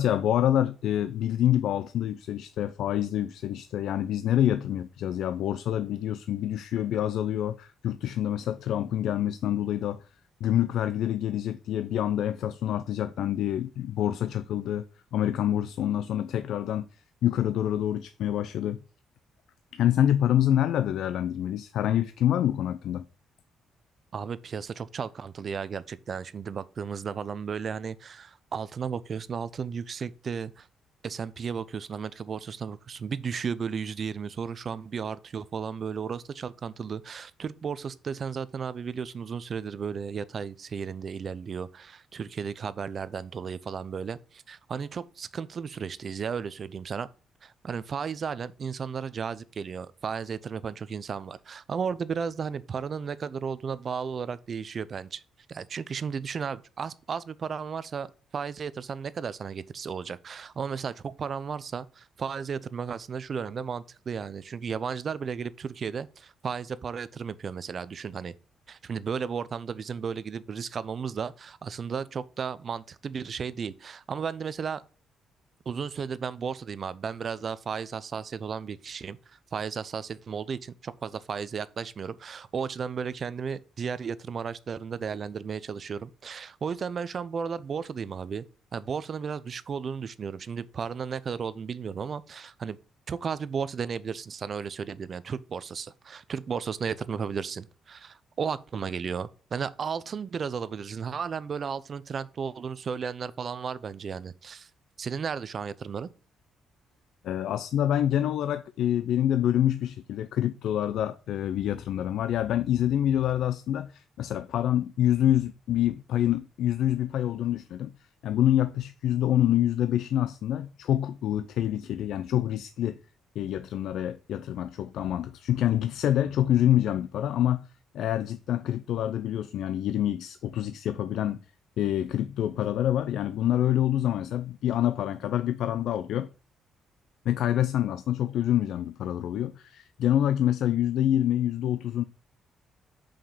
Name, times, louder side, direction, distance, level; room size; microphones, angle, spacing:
voice 1, 0.0-10.1 10.4-14.9 15.1-18.8 19.7-23.1 107.2-117.9 118.2-123.0 123.4-127.7 127.9-131.4 131.8-136.3 137.3-142.0, left 11 dB, 80° left, 0.4 m, -26 dB
voice 2, 24.1-30.7 31.0-47.1 47.4-55.2 55.5-58.1 58.3-68.3 68.7-74.8 75.7-88.4 88.7-92.8 93.1-104.7 105.0-106.1, right 6 dB, 50° right, 0.5 m, -34 dB
5.7 x 5.1 x 5.3 m
cardioid pair, 90°, 0 cm